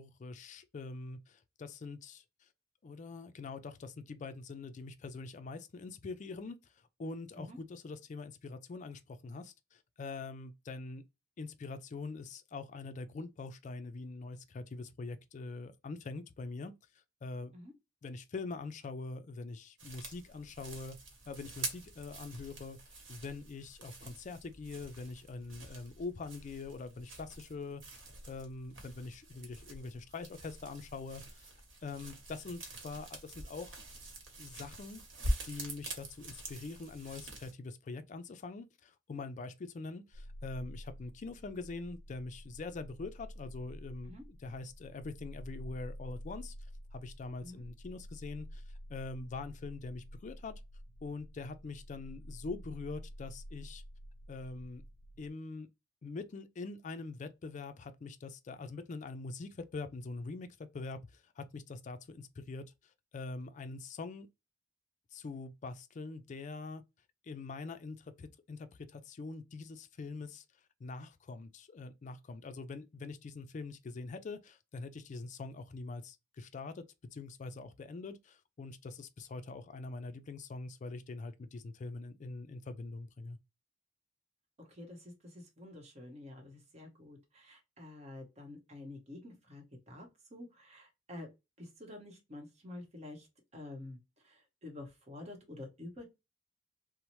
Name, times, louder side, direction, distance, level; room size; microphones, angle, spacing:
voice 1, 0.0-2.5 2.8-6.6 7.0-11.0 11.4-16.8 17.2-17.5 18.0-21.0 21.3-22.8 23.1-27.8 28.3-31.5 31.8-33.8 34.4-35.0 35.4-46.5 46.9-50.6 51.0-53.8 54.3-54.8 55.2-55.7 56.0-62.7 63.1-64.3 65.1-66.8 67.2-70.4 70.8-76.9 77.1-83.4, left 3 dB, 40° left, 0.3 m, -44 dB
sound 1, 19.8-37.5, right 1 dB, 90° right, 1.0 m, -44 dB
sound 2, 40.1-55.3, equal, 60° right, 0.4 m, -49 dB
voice 2, 84.6-91.3 91.6-93.3 93.5-94.0 94.2-96.1, left 2 dB, 35° right, 0.9 m, -49 dB
2.8 x 2.0 x 3.0 m
head